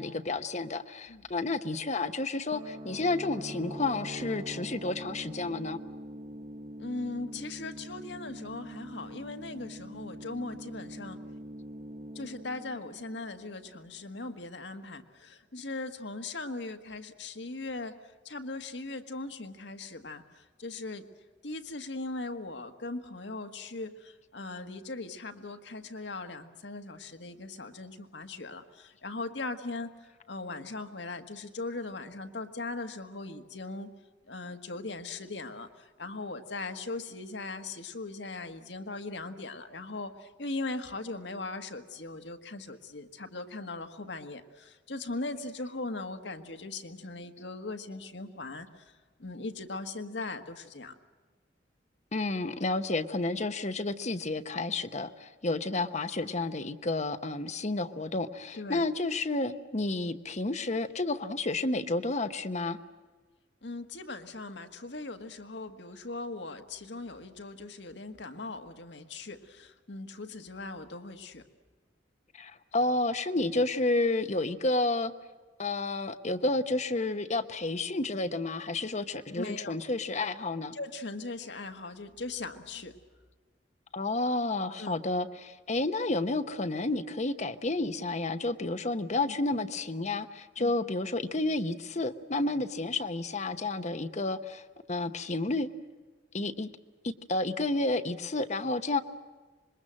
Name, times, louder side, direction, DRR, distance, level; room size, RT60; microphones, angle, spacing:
voice 1, 0.0-5.8 52.1-62.8 72.3-75.1 75.6-80.8 83.9-95.7 96.3-96.7 97.0-99.0, left 2 dB, 40° left, 10 dB, 1.0 m, -31 dB
sound 1, 2.5-14.0, right 1 dB, 30° right, 1.0 m, -44 dB
voice 2, 6.8-11.2 12.2-21.1 21.4-33.9 34.3-48.9 49.2-50.9 58.5-58.9 63.6-71.4 79.4-79.8 80.7-83.0 84.8-85.0 89.3-89.4 90.6-90.7, left 3 dB, 65° left, 7 dB, 1.7 m, -39 dB
26.5 x 22.5 x 7.6 m, 1.3 s
head